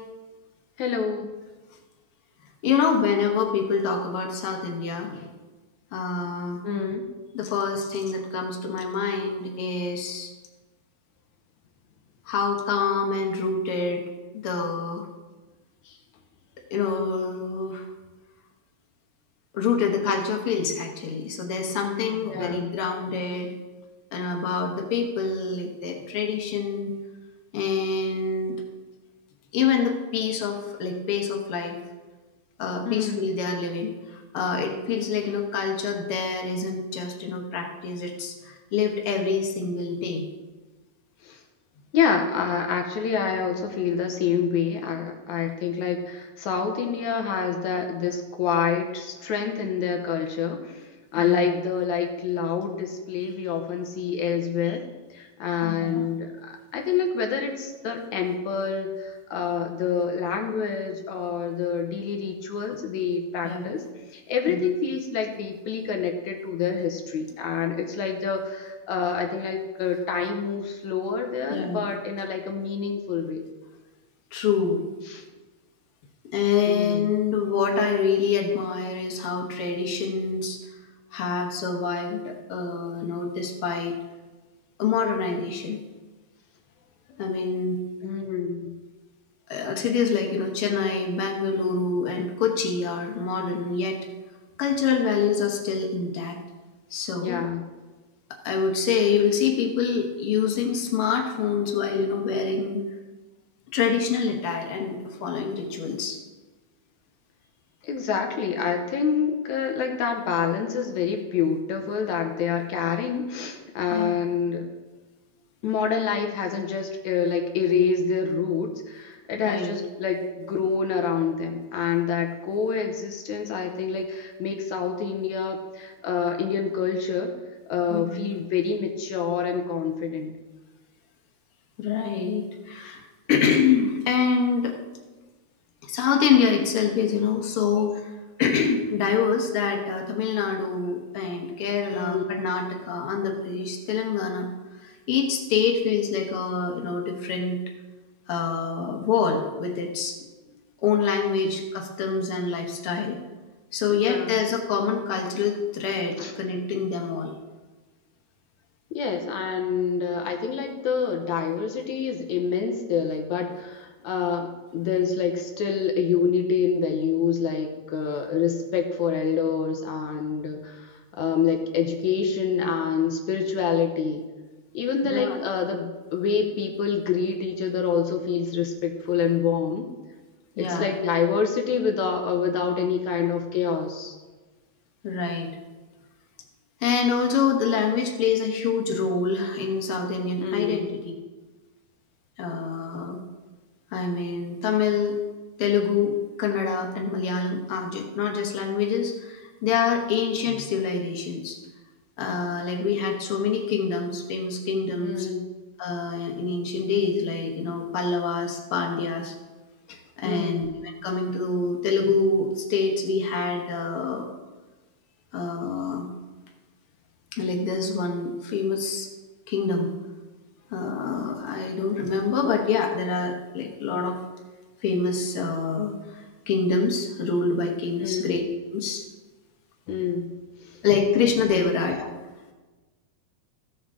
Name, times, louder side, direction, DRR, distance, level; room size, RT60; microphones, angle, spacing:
voice 1, 0.8-1.3 6.6-7.0 22.3-22.7 32.9-33.2 41.2-41.4 41.9-50.8 51.1-54.8 55.1-63.8 64.1-73.4 75.1-75.2 76.7-77.1 87.1-87.2 88.0-88.7 97.2-97.6 107.8-114.7 115.6-127.3 127.7-130.3 141.9-142.2 153.9-154.4 156.2-156.3 158.9-174.2 174.7-179.9 180.6-184.2 190.4-190.8 205.0-205.5 210.2-210.6 228.0-228.3 229.9-230.3 230.6-230.8 231.5-231.7, left 7 dB, 80° left, 3 dB, 2.2 m, -27 dB
voice 2, 2.6-5.3 5.9-6.6 7.3-10.3 12.3-14.0 14.3-15.1 15.9-16.0 16.7-17.9 19.5-23.5 24.1-26.9 27.5-28.6 29.5-31.8 32.6-40.2 51.2-51.5 55.6-56.1 63.4-63.7 64.5-64.7 71.5-71.9 74.3-74.8 76.3-80.6 81.1-84.0 84.8-85.8 87.2-87.8 89.5-94.0 94.6-96.4 96.9-97.4 98.4-102.8 103.7-106.2 113.9-114.2 119.4-119.7 127.9-128.4 131.8-133.0 133.3-134.8 135.8-138.1 138.4-144.5 144.8-147.6 148.3-150.2 150.8-153.2 153.7-157.3 175.1-175.4 180.6-180.9 185.0-185.5 186.8-190.9 192.4-193.2 193.9-195.2 195.6-201.6 202.2-205.3 205.8-209.3 209.9-210.7 211.0-214.3 215.3-216.1 217.3-219.1 219.5-219.9 220.7-224.2 224.8-228.4 228.7-229.0 230.8-232.1, left 6 dB, 55° left, 1 dB, 1.9 m, -26 dB
15.0 x 7.3 x 3.7 m, 1.3 s
omnidirectional pair, 3.3 m